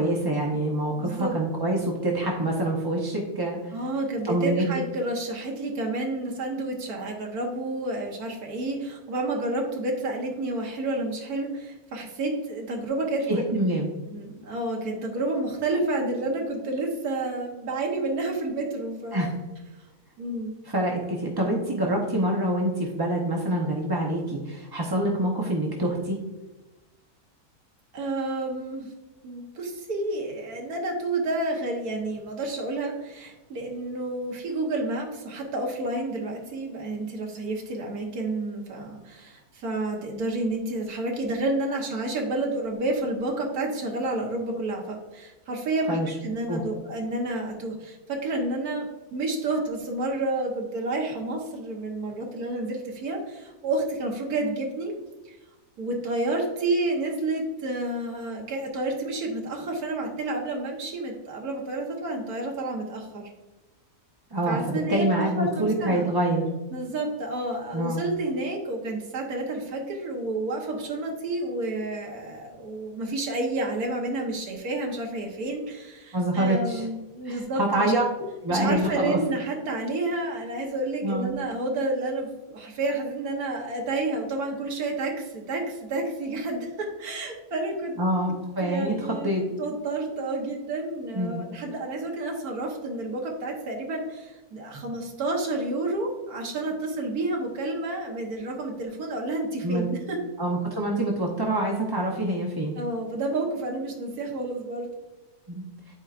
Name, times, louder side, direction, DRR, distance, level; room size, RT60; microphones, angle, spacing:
voice 1, 0.0-3.7 4.2-4.6 13.3-13.9 19.1-19.3 20.7-26.2 45.9-46.1 46.5-46.6 64.3-66.5 67.7-68.0 76.1-76.8 77.2-79.2 81.0-81.3 88.0-89.4 91.1-91.4 99.6-99.9 100.4-102.7 105.5-105.6, right 1 dB, 25° right, -1 dB, 0.5 m, -26 dB
voice 2, 1.0-1.4 3.7-13.3 14.1-19.3 20.2-20.5 27.9-28.9 29.2-54.9 55.2-55.4 55.8-63.3 64.5-66.1 66.7-77.9 78.5-87.9 88.6-100.2 102.8-104.9, right 2 dB, 80° right, 0 dB, 1.6 m, -30 dB
10.5 x 4.5 x 2.5 m, 1.1 s
omnidirectional pair, 1.6 m